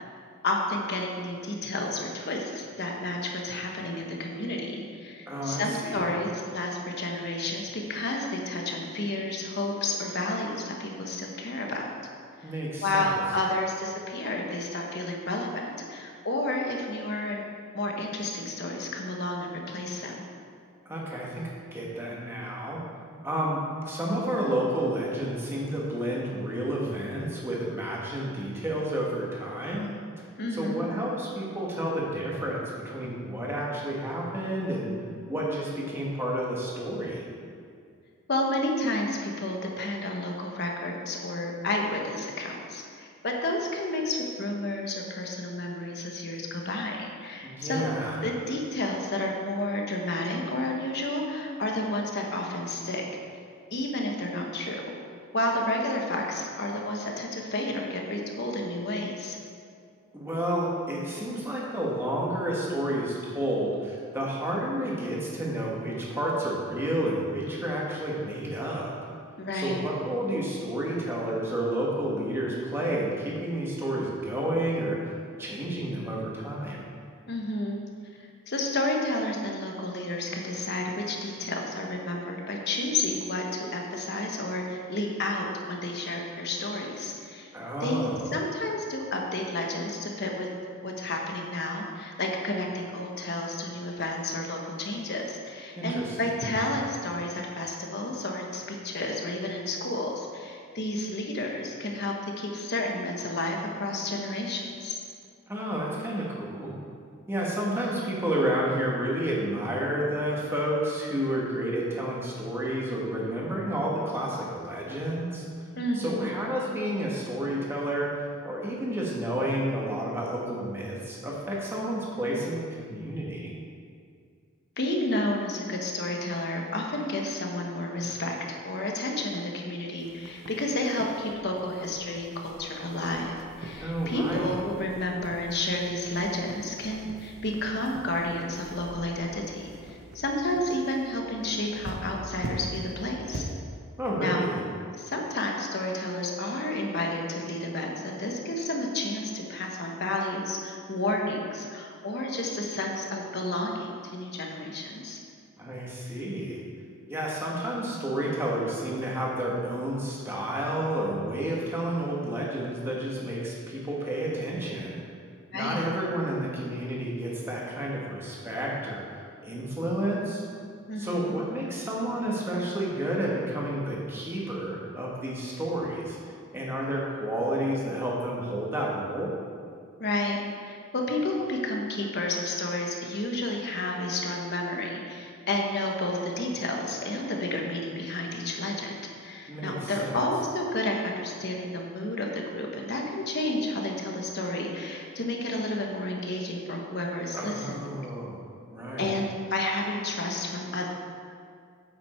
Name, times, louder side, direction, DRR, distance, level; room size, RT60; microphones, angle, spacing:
voice 1, 0.4-11.9 12.8-17.4 17.7-20.2 30.4-30.8 38.3-47.9 48.2-53.0 53.7-54.8 55.3-59.4 69.4-69.8 77.3-77.8 78.5-87.5 87.8-90.5 90.8-105.0 115.8-116.3 124.8-143.5 144.2-144.4 145.0-155.2 165.5-165.9 170.9-171.3 180.0-197.8 199.0-200.9, left 2 dB, 55° left, 1 dB, 1.2 m, -31 dB
voice 2, 5.3-6.0 12.4-13.1 20.8-22.8 23.2-29.9 30.5-34.9 35.3-37.2 47.4-48.2 60.1-68.9 69.5-75.0 75.4-76.9 87.5-88.3 95.8-96.3 105.5-106.7 107.3-115.5 115.9-123.5 133.8-134.5 144.0-144.7 155.6-156.6 157.1-165.0 165.5-169.0 169.4-170.4 171.0-176.2 176.5-179.3 189.5-190.2 197.3-198.4 198.7-199.1, right 1 dB, 10° right, -4 dB, 1.7 m, -30 dB
sound 1, 130.0-143.5, right 1 dB, 65° right, 1.0 m, -43 dB
9.0 x 7.6 x 4.5 m, 2.2 s
head